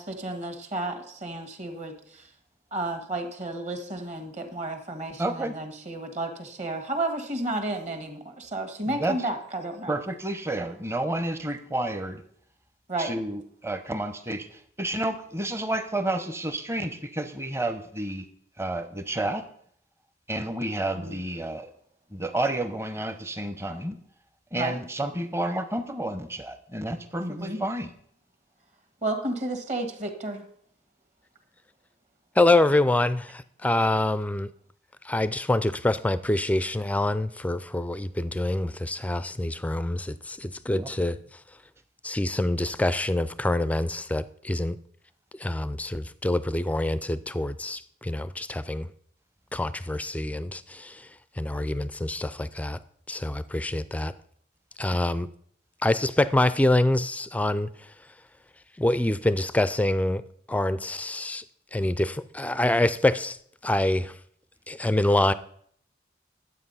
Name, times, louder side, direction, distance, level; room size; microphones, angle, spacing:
voice 1, 0.0-2.2 2.7-9.9 10.6-10.7 12.9-13.1 21.0-21.2 24.6-24.8 27.2-27.6 29.0-30.4, right 2 dB, 40° right, 1.7 m, -32 dB
voice 2, 5.2-5.6 8.8-9.2 9.9-12.2 13.0-18.2 18.6-19.4 20.3-21.7 22.1-24.0 24.5-27.9 40.7-40.9, right 1 dB, 15° right, 0.8 m, -30 dB
voice 3, 32.4-34.5 35.0-41.2 42.0-44.8 45.4-48.9 49.5-51.0 51.4-52.8 53.1-54.1 54.8-55.3 55.8-57.7 58.8-60.2 60.5-61.4 61.7-63.4 63.6-64.1 64.7-65.3, left 1 dB, 10° left, 0.4 m, -25 dB
11.5 x 8.1 x 5.6 m
head